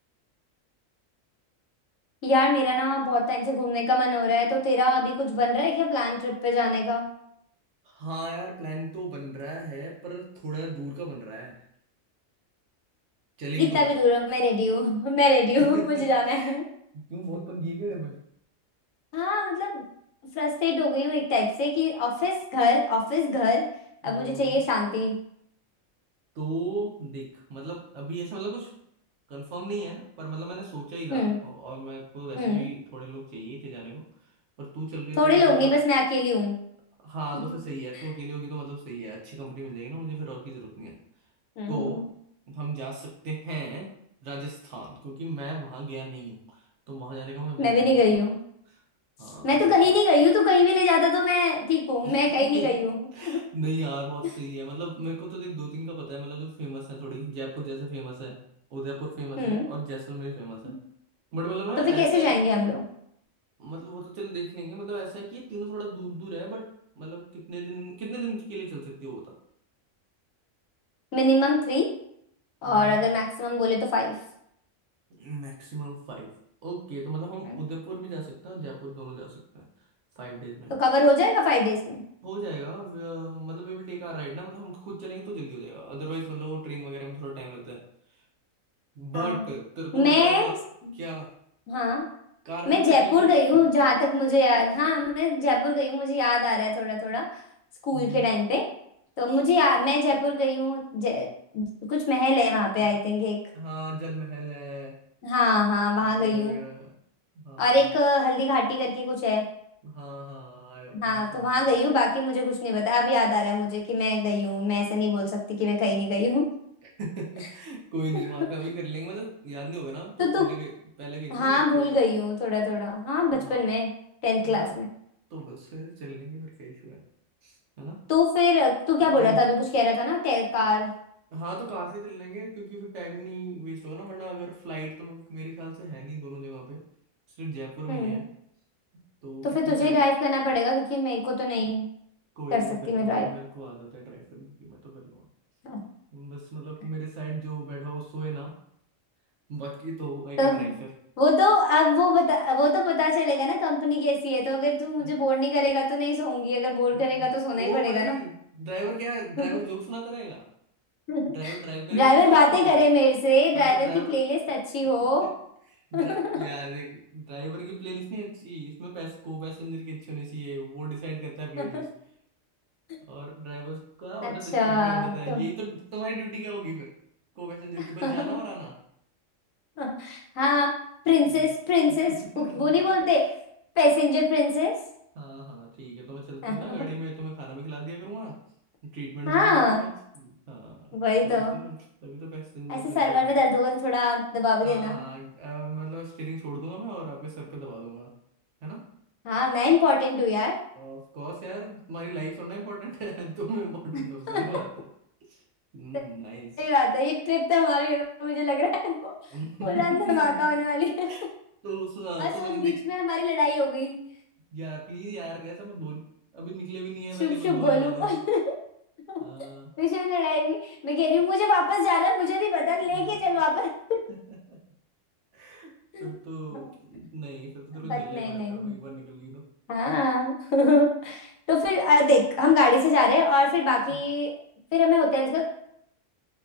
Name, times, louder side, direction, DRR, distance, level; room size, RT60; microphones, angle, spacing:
voice 1, 2.2-7.0 13.6-16.6 19.1-19.8 20.4-23.6 24.0-25.2 31.1-31.4 32.4-32.6 35.2-36.6 41.6-42.0 47.6-48.4 49.4-53.0 53.3-53.4 59.4-59.6 60.6-60.7 61.8-62.9 71.1-71.9 72.6-74.1 77.4-77.6 80.8-82.0 89.1-89.4 89.9-90.5 91.7-92.0 92.7-97.3 97.8-98.6 99.2-101.3 101.5-103.4 105.2-106.6 107.6-109.4 110.9-116.5 118.1-118.2 120.2-120.5 121.3-123.9 124.2-124.9 128.1-130.9 137.9-138.2 139.4-141.9 142.5-143.3 145.6-145.8 150.4-150.7 151.2-158.2 159.4-159.5 161.1-161.5 161.9-165.3 165.9-166.5 171.6-171.8 174.2-175.4 178.0-178.4 179.8-180.7 181.1-183.2 183.8-184.7 186.4-186.8 189.3-189.9 190.9-191.6 192.7-195.0 199.2-200.5 204.3-204.4 206.6-209.1 209.6-211.1 212.2-213.9 217.2-218.5 219.1-219.2 219.8-224.0 225.9-226.1 227.9-228.7 229.7-234.3 234.7-235.4, left 3 dB, 85° left, 0 dB, 1.0 m, -23 dB
voice 2, 7.9-11.6 13.4-13.9 15.6-16.5 16.9-18.2 24.0-24.6 26.3-28.7 29.3-34.0 34.6-35.7 37.0-40.9 41.7-42.0 42.5-43.9 44.2-48.0 48.7-48.8 49.2-49.7 52.0-52.9 53.1-58.4 58.7-60.7 61.3-62.3 63.6-69.3 72.6-73.1 75.1-76.3 76.6-79.7 80.2-80.7 82.2-87.8 88.1-88.2 88.9-90.5 90.9-91.3 92.4-93.6 97.9-98.3 102.8-102.9 103.5-105.0 106.0-106.9 107.4-107.9 109.8-111.9 117.0-120.7 121.0-122.0 123.3-123.6 124.4-124.8 125.3-127.0 127.4-128.0 129.0-129.4 130.6-130.7 131.3-136.8 137.4-138.3 138.9-140.0 142.4-145.3 146.1-148.6 149.5-150.9 155.0-155.1 156.9-160.4 161.3-162.8 163.5-164.2 165.2-165.3 165.7-171.9 173.1-176.9 177.4-178.7 181.3-181.5 181.9-183.0 185.2-188.4 188.8-190.9 191.2-191.8 192.0-193.4 194.6-198.1 198.6-198.8 200.8-204.8 205.3-205.4 205.7-206.6 209.3-210.4 211.0-211.2 211.6-212.8 214.5-216.1 216.3-218.2 219.2-219.7 222.8-223.2 224.1-224.6 225.3-225.7 226.0-229.4 233.9-234.0, right 2 dB, 70° right, -2 dB, 0.9 m, -36 dB
2.9 x 2.4 x 2.3 m, 0.70 s
omnidirectional pair, 1.4 m